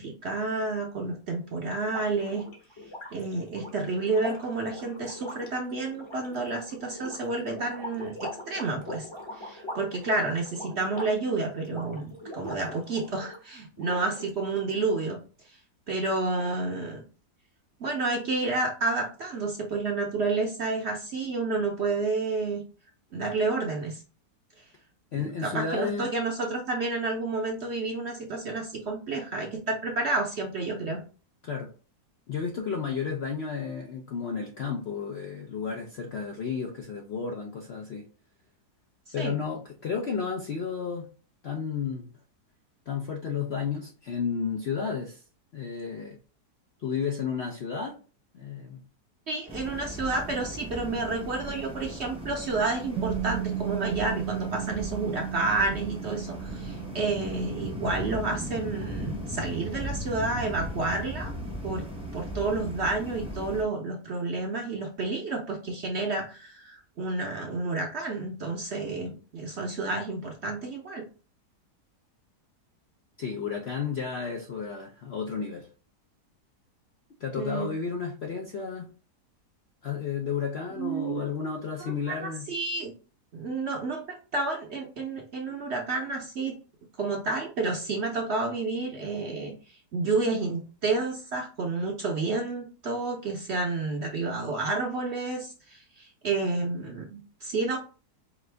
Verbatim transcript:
planificada, con los temporales. Eh, es terrible ver cómo la gente sufre también cuando la situación se vuelve tan extrema, pues. Porque claro, necesitamos la lluvia, pero como de a poquito, no así como un diluvio. Pero bueno, hay que ir a- adaptándose, pues la naturaleza es así y uno no puede darle órdenes. En, en Capaz que nos toque a ciudades, nosotros también en algún momento vivir una situación así compleja. Hay que estar preparados siempre, yo creo. claro. Yo he visto que los mayores daños es como en el campo, eh, lugares cerca de ríos que se desbordan, cosas así. Pero Sí, no, c- creo que no han sido tan, tan fuertes los daños en ciudades. Eh, ¿tú vives en una ciudad? Eh, sí, en una ciudad, pero sí, pero me recuerdo yo, por ejemplo, ciudades importantes como Miami, cuando pasan esos huracanes y todo eso, eh, igual los hacen salir de la ciudad, evacuarla por, por todos los daños y todos lo- los problemas y los peligros pues, que genera una- un huracán. Entonces, eh, son ciudades importantes igual. sí, huracán ya eso a, a otro nivel. ¿Te ha tocado Mm. vivir una experiencia ah, eh, de huracán o Mm, alguna otra No tan similar? así, no, nunca he estado en, en- en un huracán así como tal, pero sí me ha tocado vivir eh, lluvias intensas con mucho viento, que se han derribado árboles. eh, sí, no.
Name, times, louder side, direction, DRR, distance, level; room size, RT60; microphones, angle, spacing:
voice 1, 0.0-2.5 3.1-8.1 8.5-9.1 9.3-15.2 15.9-17.0 17.8-22.6 23.1-24.0 25.1-31.0 39.1-39.3 49.3-61.3 61.6-61.8 62.1-71.0 77.4-77.7 80.8-81.3 81.8-82.9 83.3-84.0 84.3-86.5 87.0-89.5 89.9-97.8, right 3 dB, 55° right, 1 dB, 0.8 m, -30 dB
sound 1, 1.8-13.4 13.8-14.6, left 1 dB, 25° left, 0.7 m, -41 dB
voice 2, 25.1-26.1 31.4-31.7 32.3-38.1 39.1-41.1 41.4-42.1 42.9-45.2 45.5-46.2 46.8-48.0 48.3-48.8 73.2-75.7 77.2-78.9 79.8-82.5, left 6 dB, 65° left, 1 dB, 0.6 m, -32 dB
sound 2, 49.5-63.6, equal, 5° right, 0.5 m, -37 dB
Bass guitar, 53.0-59.2, right 12 dB, 90° right, 1.2 m, -36 dB
5.0 x 2.6 x 3.3 m, 0.37 s
omnidirectional pair, 1.8 m